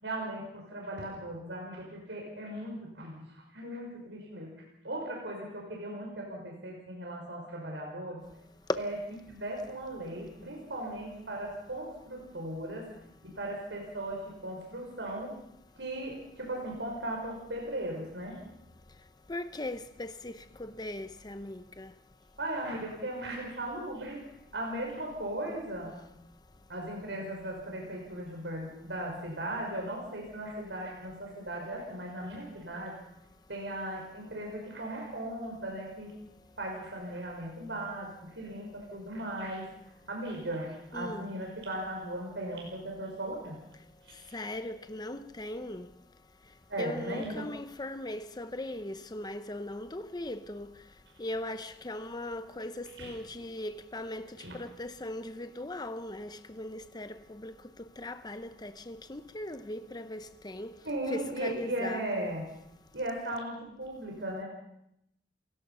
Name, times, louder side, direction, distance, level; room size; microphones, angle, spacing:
voice 1, 0.0-4.5 4.8-8.2 8.8-9.0 9.3-12.9 13.2-15.4 15.8-18.4 22.4-24.2 24.5-26.0 26.7-33.0 33.5-36.1 36.6-39.7 40.1-43.6 46.7-47.4 52.8-53.1 54.4-54.5 60.8-62.5 62.9-64.4, right 1 dB, 90° right, 5.7 m, -37 dB
voice 2, 19.3-21.9 40.9-41.2 44.3-45.9 46.8-50.8 51.2-60.7 61.1-62.0, left 1 dB, 25° left, 0.8 m, -39 dB
29.0 x 17.0 x 5.7 m
head